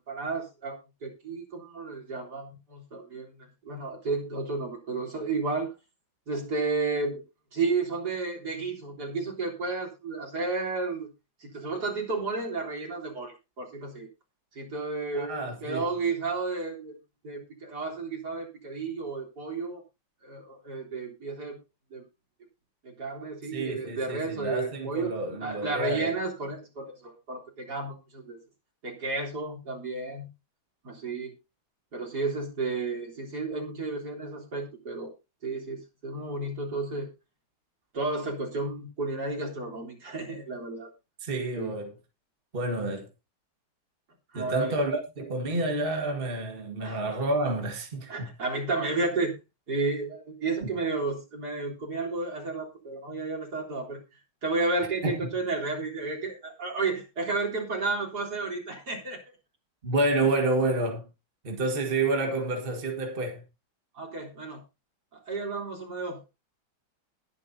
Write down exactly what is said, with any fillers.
Empanadas, ah, que aquí, ¿cómo les llamamos también? Bueno, tiene otro nombre, pero son igual, este, sí, son de, de guiso, del guiso que puedes hacer, si te sobró tantito mole, la rellenas de mole, por decirlo así. Si te Ah, quedó sí. guisado de, de, de pica- a veces guisado de picadillo o de pollo, eh, eh, de pieza de, de, de- de carne, así, Sí, de, sí, de sí, sí, res o la de hacen con pollo, lo, la, lo la que hay. rellenas con eso, con eso, con lo que tengamos muchas veces. De queso también, así. Pero sí es este, sí, sí, hay mucha diversidad en ese aspecto, pero sí, sí, es, es muy bonito todo ese- toda esta cuestión culinaria y gastronómica, la verdad. Sí, Sí, o- bueno, de, de muy tanto bien. hablar de comida ya me, me agarró hambre, así que A mí también, fíjate, eh, y eso que medio, me comí algo hace rato, pero no, ya, ya me está dando hambre. Te voy a ver qué, qué encuentro en el refri. Oye, qué- oye, déjame ver qué empanada me puedo hacer ahorita. bueno, bueno, bueno. Entonces seguimos la conversación después. Ok, bueno, ahí hablamos, Amadeo.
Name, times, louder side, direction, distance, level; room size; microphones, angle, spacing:
voice 1, 0.0-5.7 6.3-7.2 7.5-11.1 11.4-14.1 14.5-17.0 17.2-19.8 20.2-21.6 21.9-22.0 22.8-25.1 25.4-28.4 28.8-30.3 30.8-31.3 31.9-35.1 35.4-37.1 37.9-40.9 41.6-41.7 44.3-44.8 46.8-47.0 48.1-49.3 49.7-54.0 54.4-59.2 64.0-64.6 65.1-66.2, right 3 dB, 65° right, 4.2 m, -32 dB
voice 2, 15.1-15.8 23.5-26.1 41.2-41.9 42.5-43.1 44.4-48.3 50.6-50.7 55.0-55.3 59.8-61.0 61.4-63.4, right 2 dB, 30° right, 1.9 m, -29 dB
20.5 x 7.6 x 2.7 m
omnidirectional pair, 1.9 m